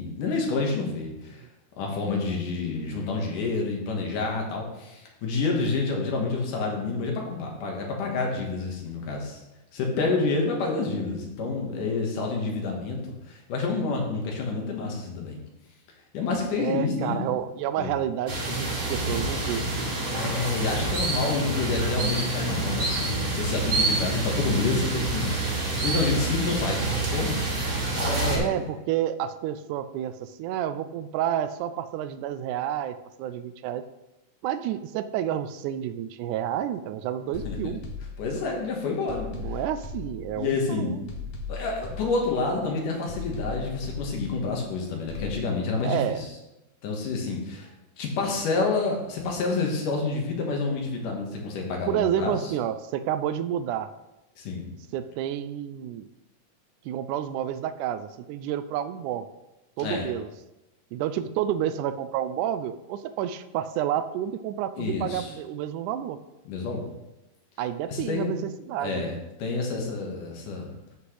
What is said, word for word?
Nem na escola a gente não vê uma forma de, de juntar um dinheiro e planejar e tal. O dinheiro da gente, geralmente, é o salário mínimo, é para pagar, é para pagar dívidas, assim, no caso. Você pega o dinheiro e vai pagar as dívidas. Então, esse auto-endividamento, eu acho um, um questionamento massa assim também. E é massa que tem é, isso. Cara, é, e é uma realidade que as pessoas não têm. E acho que é normal um mulher realmente estar na mão. Esse auto-endividamento para todo mundo. Então, isso não faz. É, porque as pessoas pensam assim, ah, eu vou comprar só parcela de dez reais, parcela de vinte reais. Mas de, você pegar um cem de vinte reais, cara, já dá dois mil. Pois é, já foi embora. Não é assim. É um... E assim, por outro lado, também tem a facilidade de você conseguir comprar as coisas também, né? Porque antigamente era mais é. difícil. Então, você assim, te parcela, você parcela os exercícios de vida, mas não um endividamento você consegue pagar. Por exemplo, prazo. assim, ó, você acabou de mudar. Sim. Você tem que comprar os móveis da casa. Você tem dinheiro para um móvel, todo é. mês. Então, tipo, todo mês você vai comprar um móvel, ou você pode parcelar tudo e comprar tudo Isso. e pagar o mesmo valor. Mesmo valor. Aí depende tem, da necessidade. É, tem essa, essa, essa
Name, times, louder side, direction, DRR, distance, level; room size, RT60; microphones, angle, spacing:
voice 1, 0.0-1.4 1.8-9.4 9.7-15.4 16.1-17.3 17.8-17.9 20.2-22.9 23.3-25.3 25.8-27.4 28.0-28.7 37.5-37.7 38.2-39.6 40.3-41.0 41.5-46.3 46.8-47.7 48.0-52.4 54.4-54.7 59.8-60.1 64.8-65.3 66.5-66.8 67.9-68.3 68.8-70.7, left 3 dB, 90° left, 0 dB, 3.1 m, -28 dB
voice 2, 16.6-19.6 28.3-33.9 34.4-37.8 39.4-41.0 45.8-46.2 51.9-53.9 54.9-56.1 56.9-59.3 59.8-60.3 60.9-66.2 67.6-69.2, right 10 dB, 85° right, 12 dB, 2.0 m, -30 dB
sound 1, 18.3-28.4, right 2 dB, 40° right, 3.0 m, -27 dB
sound 2, 37.3-38.6 39.1-40.6 41.1-42.6 43.1-44.6 45.1-45.3, left 5 dB, 60° left, 1.9 m, -38 dB
13.0 x 6.0 x 3.3 m, 0.96 s
omnidirectional pair, 3.6 m